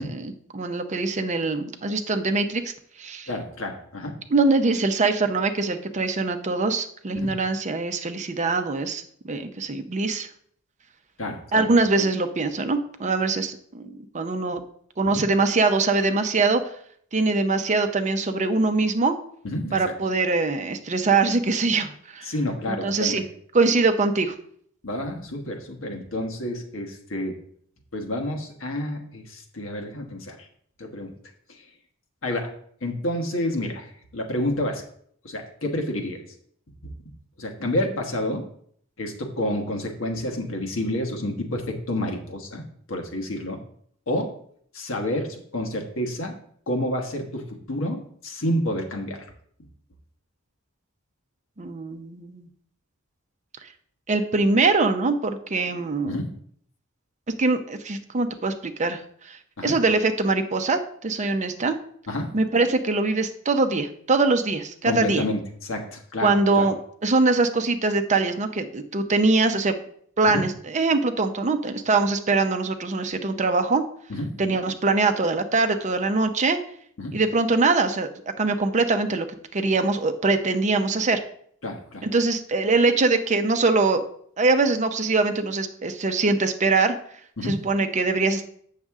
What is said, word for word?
eh, como en lo que dice en el, ¿has visto The Matrix? Claro, claro. Ajá. Donde dice el Cypher, ¿no ve? Que es el que traiciona a todos. La ignorancia uh-huh. es felicidad o es, eh, qué sé yo, bliss. Claro, claro. Algunas veces lo pienso, ¿no? A veces cuando uno conoce demasiado, sabe demasiado, tiene demasiado también sobre uno mismo uh-huh, para exacto. poder eh, estresarse, qué sé yo. Sí, no, claro. Entonces claro. sí, coincido contigo. Va, súper, súper. Entonces, este, pues vamos a, este, a ver, déjame pensar. Otra pregunta. Ahí va. Entonces, mira, la pregunta va a ser, o sea, ¿qué preferirías? O sea, cambiar el pasado, esto con consecuencias imprevisibles, o sea, un tipo de efecto mariposa, por así decirlo, o saber con certeza cómo va a ser tu futuro sin poder cambiarlo. El primero, ¿no? Porque uh-huh. es, que, es que, ¿cómo te puedo explicar? Ajá. Eso del efecto mariposa, te soy honesta, Ajá. me parece que lo vives todo día, todos los días, cada día. Exacto, claro. Cuando claro. son de esas cositas, detalles, ¿no? Que tú tenías, o sea, planes, uh-huh. ejemplo tonto, ¿no? Estábamos esperando nosotros, ¿no es cierto?, un trabajo, uh-huh. teníamos planeado toda la tarde, toda la noche, uh-huh. y de pronto nada, o sea, ha cambiado completamente lo que queríamos o pretendíamos hacer. Claro, claro. Entonces, el, el hecho de que no solo, hay a veces no obsesivamente uno se, se siente esperar, uh-huh. se supone que deberías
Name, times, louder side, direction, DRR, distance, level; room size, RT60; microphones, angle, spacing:
voice 1, 0.0-3.3 4.3-10.3 11.5-14.6 15.0-16.6 17.1-19.2 19.7-22.3 22.7-23.2 23.5-24.4 51.6-52.5 54.1-56.2 57.4-61.8 62.3-65.2 66.2-69.8 70.2-73.8 74.4-76.6 77.1-78.1 78.4-79.3 79.5-81.2 82.0-84.0 84.4-87.0 87.4-88.4, right 3 dB, 35° right, 8 dB, 0.6 m, -23 dB
voice 2, 3.3-4.1 7.1-7.3 11.2-11.7 15.1-15.2 19.4-19.8 22.2-23.2 24.8-27.3 27.9-30.4 30.8-31.1 32.2-32.5 32.8-34.8 35.2-36.2 36.8-36.9 37.4-38.4 39.0-42.6 42.9-43.6 44.1-44.3 44.7-46.3 46.7-49.2 56.1-56.3 59.6-59.7 62.1-62.3 64.8-66.7 70.3-70.4 74.1-74.3 77.0-77.1 81.6-82.0 87.4-87.5, left 1 dB, 70° left, 3 dB, 1.3 m, -29 dB
7.7 x 6.5 x 3.6 m, 0.63 s
head